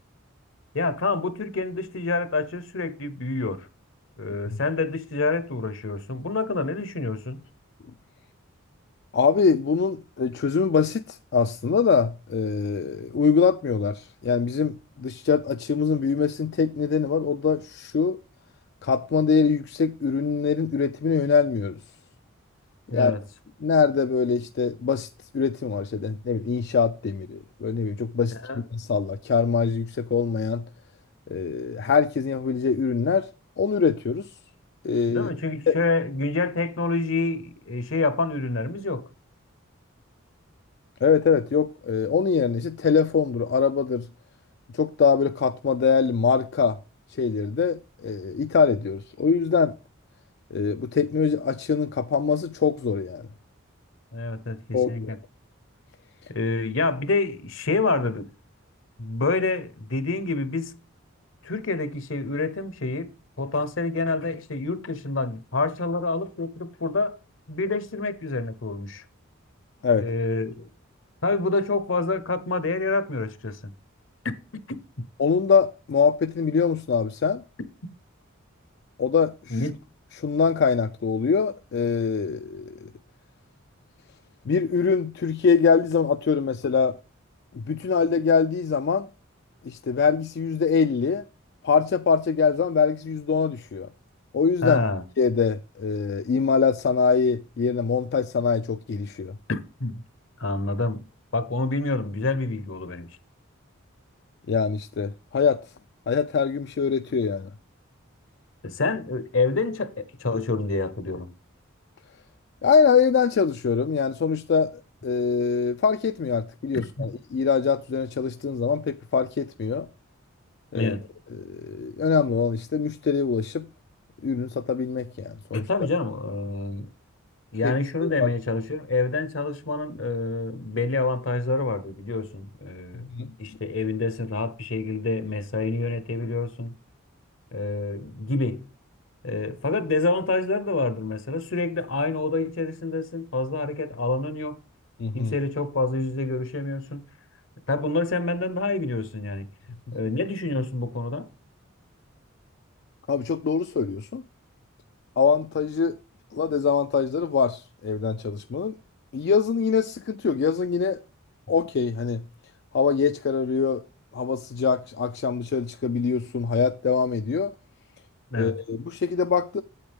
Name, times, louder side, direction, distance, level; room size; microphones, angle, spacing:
voice 1, 0.7-3.7 4.2-7.4 22.9-23.2 28.4-28.6 35.1-39.1 54.1-55.2 56.3-58.3 59.0-60.8 61.4-63.1 63.4-67.1 67.5-69.0 70.0-70.7 71.2-73.7 74.2-74.3 74.7-74.8 79.5-79.7 94.6-95.0 99.5-99.9 100.4-101.0 101.3-103.1 108.6-111.3 117.0-117.1 120.7-121.0 125.5-126.9 127.5-133.0 133.4-136.7 137.5-138.7 139.2-144.6 145.1-147.1 147.7-149.5 149.9-151.3 168.3-168.5, left 3 dB, 70° left, 0.9 m, -27 dB
voice 2, 9.1-18.2 18.8-21.8 22.9-23.1 23.6-25.1 25.3-30.6 31.3-33.3 33.6-34.3 34.8-35.3 35.7-35.8 41.0-44.1 44.7-46.8 47.2-49.7 50.5-53.3 54.7-55.2 69.8-70.1 75.2-77.4 79.0-79.6 80.2-82.9 84.5-87.0 87.5-89.1 89.6-91.2 91.6-93.9 94.3-94.8 95.2-99.4 104.5-105.6 106.1-107.5 112.6-114.7 115.0-119.9 120.7-120.9 121.3-123.7 124.2-125.6 127.6-127.7 128.0-128.3 132.9-133.3 145.0-145.3 153.1-154.2 155.2-156.0 156.3-158.8 159.1-161.0 161.5-162.2 162.7-163.8 164.1-167.5 168.3-169.6, left 6 dB, 55° left, 0.3 m, -23 dB
8.5 x 7.9 x 3.5 m
head